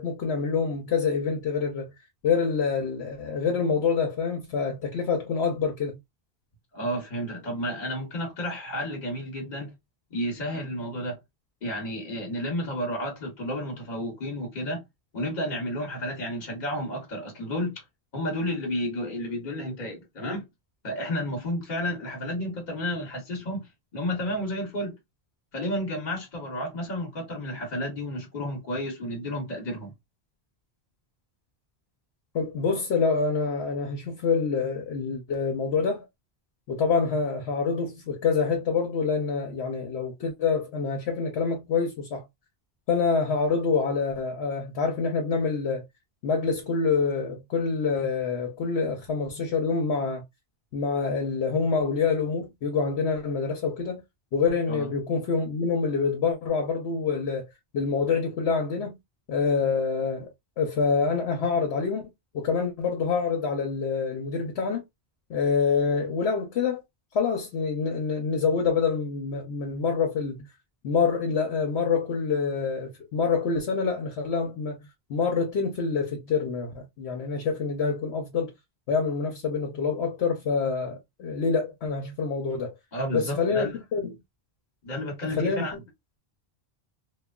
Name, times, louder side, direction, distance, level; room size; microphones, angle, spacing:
voice 1, 0.0-1.9 2.2-6.0 32.3-36.1 36.7-42.2 42.9-45.8 46.2-50.2 50.7-54.0 54.3-57.5 57.7-59.0 59.3-60.3 60.6-62.0 62.3-64.8 65.3-66.8 67.1-70.5 70.8-74.8 75.1-78.5 78.9-82.7 83.1-84.1 85.2-85.8, left 5 dB, 85° left, 1.0 m, -26 dB
voice 2, 6.7-9.7 10.1-11.2 11.6-14.8 15.1-17.8 18.1-20.5 20.8-23.7 23.9-25.0 25.5-29.9 54.7-54.9 82.9-83.8 84.8-85.8, equal, 50° left, 1.0 m, -31 dB
3.1 x 2.1 x 2.3 m
omnidirectional pair, 1.1 m